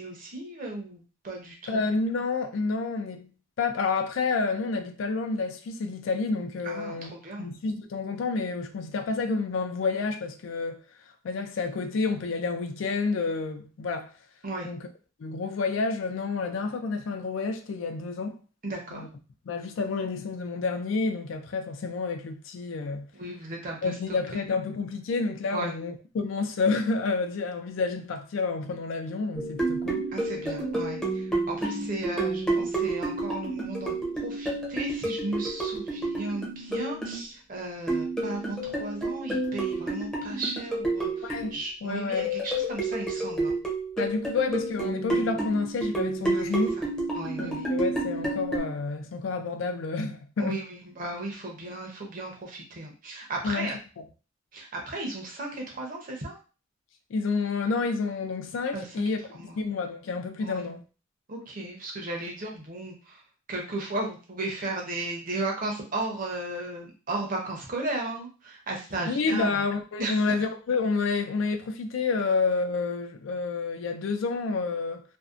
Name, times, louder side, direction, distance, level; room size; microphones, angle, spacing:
voice 1, 0.0-1.8 6.6-7.5 14.4-14.7 18.6-19.0 23.1-24.0 24.3-24.4 25.5-25.7 30.1-33.9 34.2-43.6 46.3-46.4 46.8-46.9 47.1-47.7 50.4-53.8 54.5-56.4 58.7-59.0 59.3-59.6 60.4-60.6 61.3-63.2 63.5-69.6 70.0-70.2, right 2 dB, 45° right, 0.6 m, -35 dB
voice 2, 1.7-3.3 3.6-7.1 7.4-10.8 11.2-14.1 14.6-14.8 15.2-18.4 18.9-19.1 19.5-23.1 23.8-30.1 41.2-41.6 41.8-42.3 44.0-46.8 47.4-50.6 53.4-53.7 57.1-59.2 59.6-60.8 69.1-75.0, left 4 dB, 75° left, 0.4 m, -29 dB
sound 1, 29.4-37.2 37.9-41.5 42.1-48.6, right 2 dB, 5° left, 0.6 m, -30 dB
2.6 x 2.0 x 2.4 m
head